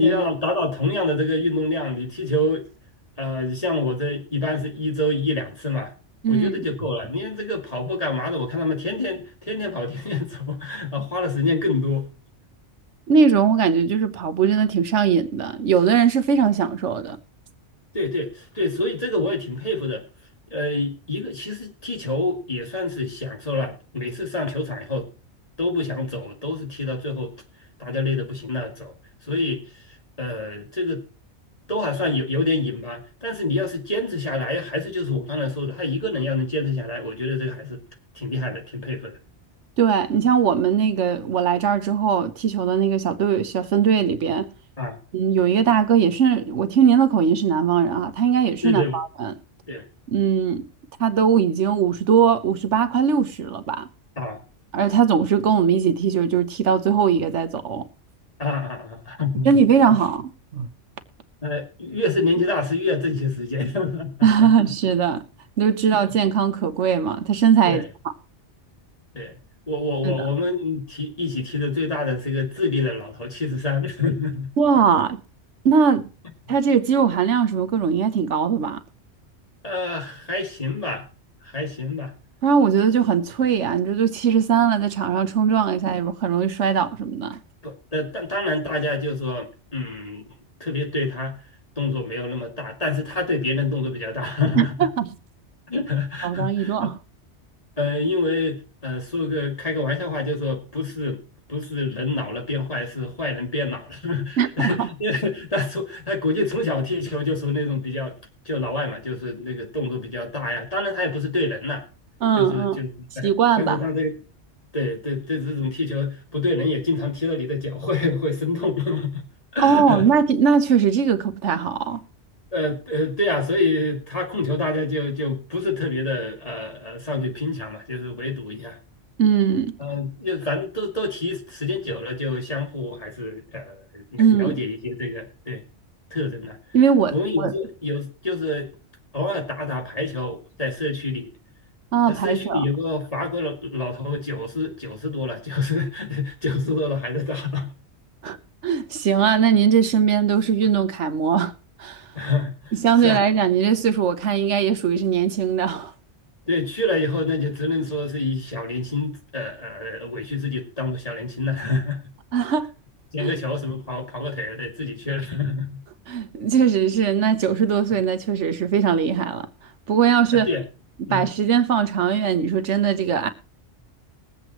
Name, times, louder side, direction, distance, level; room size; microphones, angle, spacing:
voice 1, 0.0-2.6 3.2-5.9 6.3-12.1 17.9-20.0 20.5-25.1 25.6-27.3 27.8-28.9 29.2-29.6 30.2-31.0 31.7-37.8 38.1-39.2 44.8-45.0 48.6-49.0 49.7-49.8 54.2-54.4 58.4-59.5 61.4-64.5 67.7-67.9 69.1-69.4 69.7-74.5 79.6-81.1 81.5-82.1 87.6-90.2 90.6-91.4 91.8-94.9 95.7-96.9 97.8-101.2 101.5-108.2 108.5-111.9 112.4-113.3 113.6-114.1 114.7-119.3 119.5-120.0 122.5-128.8 129.8-135.6 136.1-136.6 137.1-138.7 139.1-141.3 142.1-147.7 152.1-152.7 153.0-153.2 156.5-162.0 163.1-165.8 170.3-170.6 171.1-171.3, left 2 dB, 30° left, 2.5 m, -26 dB
voice 2, 13.1-17.2 39.8-44.5 45.1-49.3 50.1-50.7 51.0-53.9 54.7-57.8 59.4-60.7 64.2-65.2 65.6-67.8 70.0-70.3 74.6-75.2 75.6-76.1 76.5-78.8 82.4-87.4 94.6-95.1 96.2-97.0 104.4-104.9 112.2-112.8 113.2-113.8 119.6-122.0 129.2-129.7 134.2-134.6 136.7-137.5 141.9-142.6 148.2-148.4 148.6-151.5 151.8-152.0 152.7-155.9 162.3-162.7 163.2-163.3 166.1-169.5 169.9-170.5 171.1-173.3, right 7 dB, 80° right, 1.2 m, -20 dB
21.0 x 8.0 x 3.0 m
omnidirectional pair, 1.2 m